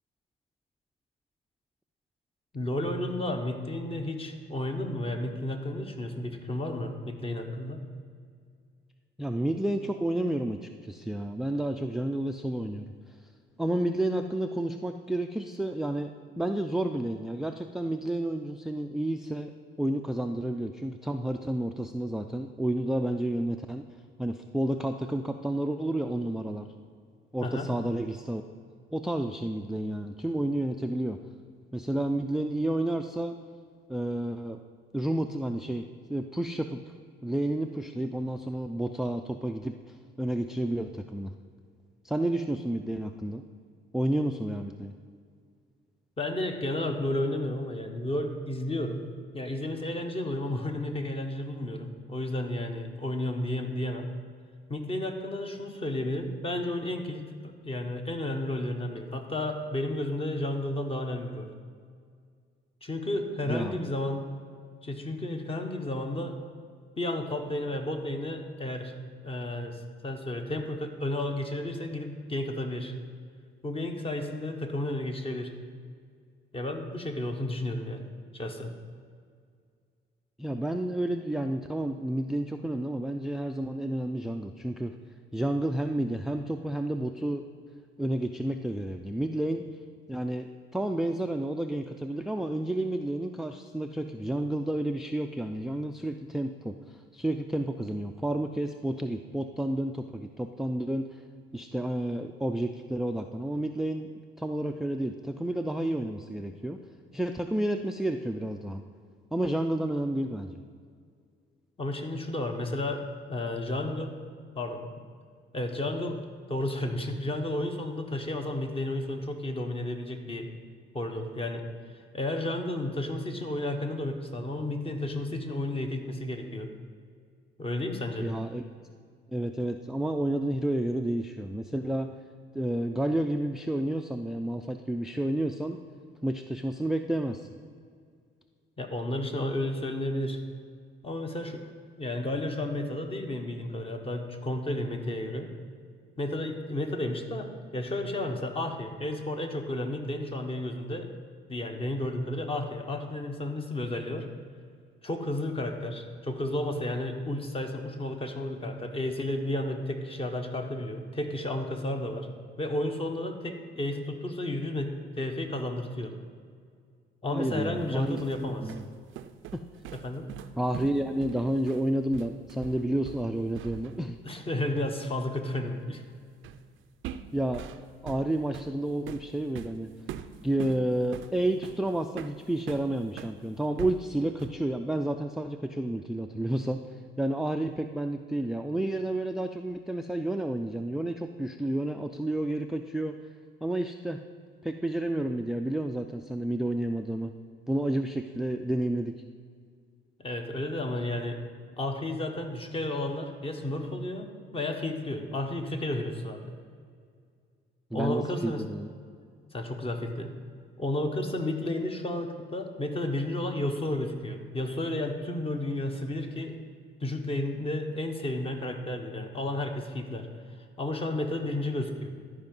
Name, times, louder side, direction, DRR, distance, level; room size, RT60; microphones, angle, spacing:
voice 1, 2.5-7.8 27.4-27.7 46.2-49.0 49.3-54.1 54.7-61.5 62.8-64.3 64.8-66.4 67.0-68.9 69.2-72.9 73.6-75.5 76.5-78.7 111.8-114.1 114.5-114.8 115.5-116.2 116.5-120.5 120.9-121.7 122.1-126.7 127.6-128.4 138.8-140.4 141.0-141.6 142.0-145.5 146.2-151.1 151.5-154.3 155.0-162.3 162.6-166.1 167.2-168.7 169.9-170.3 174.2-176.0 200.2-201.4 201.8-206.6 207.9-208.6 209.5-210.3 210.8-216.6 217.0-220.3 220.8-222.1, left 1 dB, 30° left, 5 dB, 1.1 m, -32 dB
voice 2, 9.2-12.9 13.6-16.1 16.4-19.5 19.8-23.8 24.2-26.7 27.3-28.4 28.9-31.2 31.7-33.3 33.9-34.6 34.9-35.8 36.1-36.8 37.2-39.7 40.2-41.3 42.0-43.4 43.9-44.9 63.5-63.8 80.4-84.9 85.3-87.5 88.0-89.6 90.1-101.1 101.5-106.8 107.1-108.8 109.3-110.6 128.2-128.6 129.3-132.1 132.5-135.8 136.2-137.5 167.2-168.9 169.5-169.6 170.6-174.2 177.3-177.6 178.0-179.9 180.4-186.8 187.2-193.2 193.6-194.2 194.6-197.3 197.7-199.1 207.9-208.9, right 1 dB, ahead, 6 dB, 0.4 m, -30 dB
sound 1, 167.8-174.0 174.3-174.5 176.4-176.7 177.0-183.4 183.8-184.7, right 10 dB, 80° right, 0.5 m, -42 dB
12.0 x 4.9 x 5.3 m, 2.1 s
cardioid pair, 90°, 20 cm